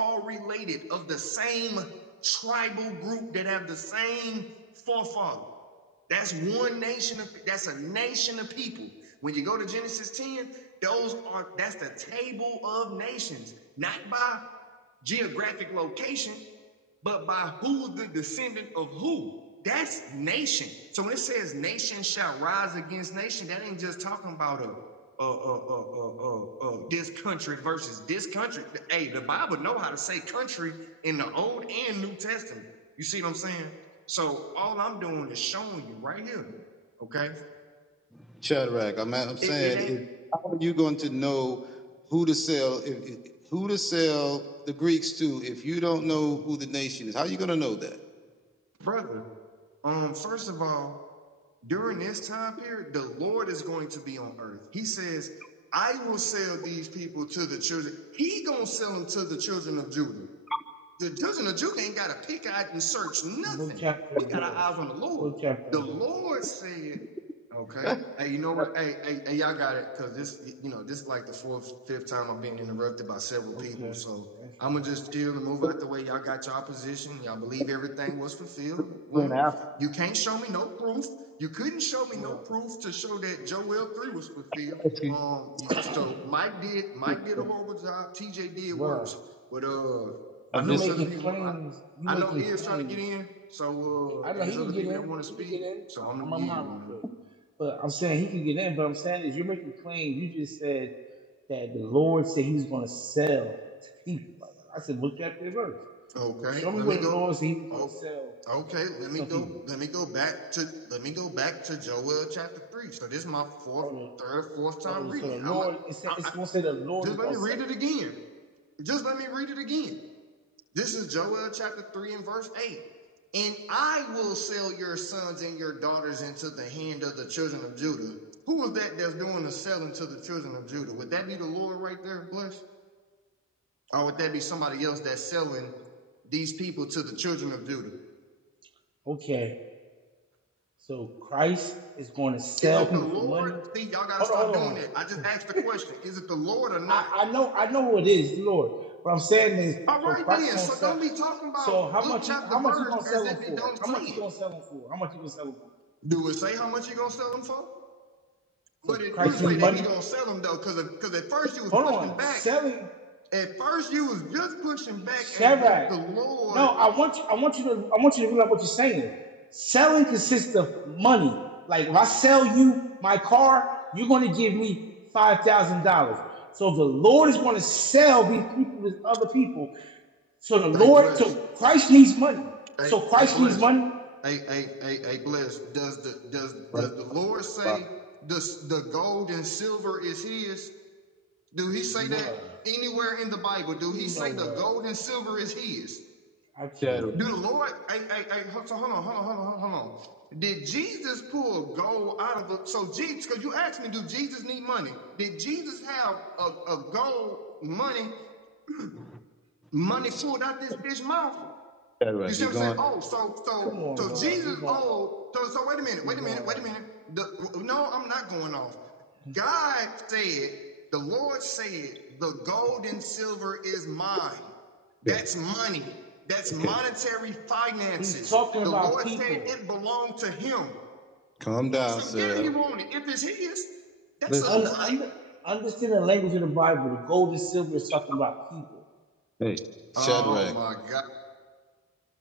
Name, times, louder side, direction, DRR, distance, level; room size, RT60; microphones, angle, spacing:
voice 1, 0.0-1.9 2.2-4.4 4.9-5.5 6.1-13.5 13.8-14.4 15.0-16.4 17.0-19.3 19.6-24.8 25.2-30.7 31.0-32.6 33.0-33.7 34.1-36.5 37.0-37.4 39.4-39.9 48.8-49.2 49.8-51.0 51.6-55.3 55.7-60.3 61.0-63.9 64.2-65.3 65.7-67.0 67.5-67.9 68.2-74.3 74.6-79.4 79.8-81.1 81.4-84.8 85.1-89.2 89.5-90.2 90.5-91.6 92.1-95.6 95.9-97.0 106.1-107.2 107.7-107.9 108.5-113.9 114.2-115.7 116.1-116.3 117.0-118.1 118.8-120.0 120.7-122.8 123.3-128.2 128.5-132.6 133.9-135.7 136.2-138.0 142.6-147.1 149.9-154.2 156.0-157.7 158.8-162.4 163.3-166.7 180.7-181.2 182.8-183.6 184.2-187.9 188.2-190.7 191.5-192.3 192.6-196.0 197.1-199.9 200.3-208.2 208.7-208.9 209.7-211.4 212.3-213.7 214.0-218.7 219.3-220.5 220.9-224.4 225.0-225.9 226.3-228.3 228.6-230.8 232.0-233.6 234.2-235.0 240.0-241.0, right 4 dB, 90° right, 7 dB, 1.7 m, -30 dB
voice 2, 38.1-40.0 40.3-41.6 42.1-43.2 43.5-48.0 67.8-68.0 68.6-68.7 75.6-75.7 79.1-79.6 84.8-85.2 87.1-87.4 90.5-90.9 186.7-186.9 187.6-187.8 196.8-197.1 209.0-209.1 210.1-210.2 212.0-212.8 225.1-225.2 226.6-226.8 231.4-232.5 234.3-234.7 237.9-238.0 239.4-239.6 239.9-240.5, equal, ahead, 7 dB, 1.0 m, -28 dB
voice 3, 63.5-64.5 65.2-65.8 73.6-74.0 74.4-74.5 82.2-82.4 85.7-86.1 88.7-89.1 90.6-91.7 92.0-92.4 92.7-92.9 94.2-97.0 97.6-99.6 99.8-100.9 101.5-103.5 104.1-105.7 106.6-108.3 109.3-109.5 113.8-114.1 114.9-115.8 116.0-117.6 139.1-139.5 140.9-143.6 144.2-144.8 145.5-145.6 146.9-148.7 149.0-149.8 150.3-151.0 151.7-155.5 159.2-159.8 161.7-162.1 162.4-162.8 165.2-165.9 166.5-169.1 169.5-171.4 171.7-174.8 175.1-176.2 176.6-179.9 180.4-181.4 181.6-182.5 182.9-183.9 192.0-192.4 193.9-194.7 196.6-197.0 213.6-215.0 216.2-216.6 219.3-219.4 228.0-229.5 234.4-235.1 235.4-238.8, right 3 dB, 25° right, 9 dB, 0.9 m, -24 dB
26.5 x 25.5 x 7.7 m, 1.5 s
head